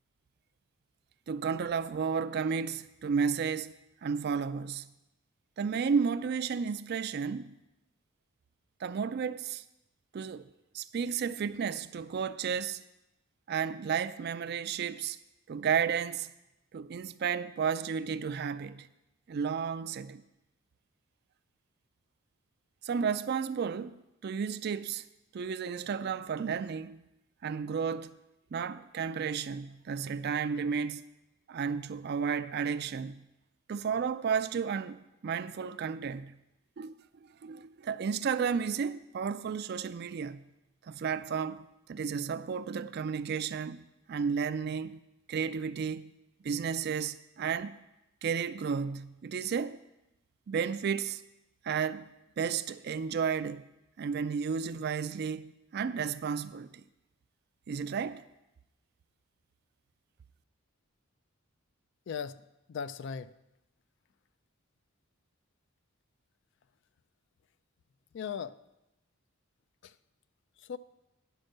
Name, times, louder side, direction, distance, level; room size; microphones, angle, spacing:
voice 1, 1.3-3.7 4.0-4.9 5.6-7.5 8.8-9.6 10.1-10.5 10.7-12.8 13.5-15.2 15.5-16.3 16.7-18.9 19.3-20.2 22.8-25.0 25.3-27.0 27.4-28.2 28.5-31.0 31.5-33.2 33.7-36.4 36.8-36.9 37.4-40.4 40.9-45.0 45.3-46.1 46.4-47.7 48.2-49.8 50.5-51.2 51.6-52.1 52.4-53.6 54.0-56.8 57.7-58.2, right 6 dB, 50° right, 0.3 m, -32 dB
voice 2, 62.1-62.4 62.7-63.3 68.1-68.5 69.8-69.9 70.6-70.8, left 6 dB, 55° left, 0.3 m, -37 dB
10.0 x 5.3 x 6.5 m
head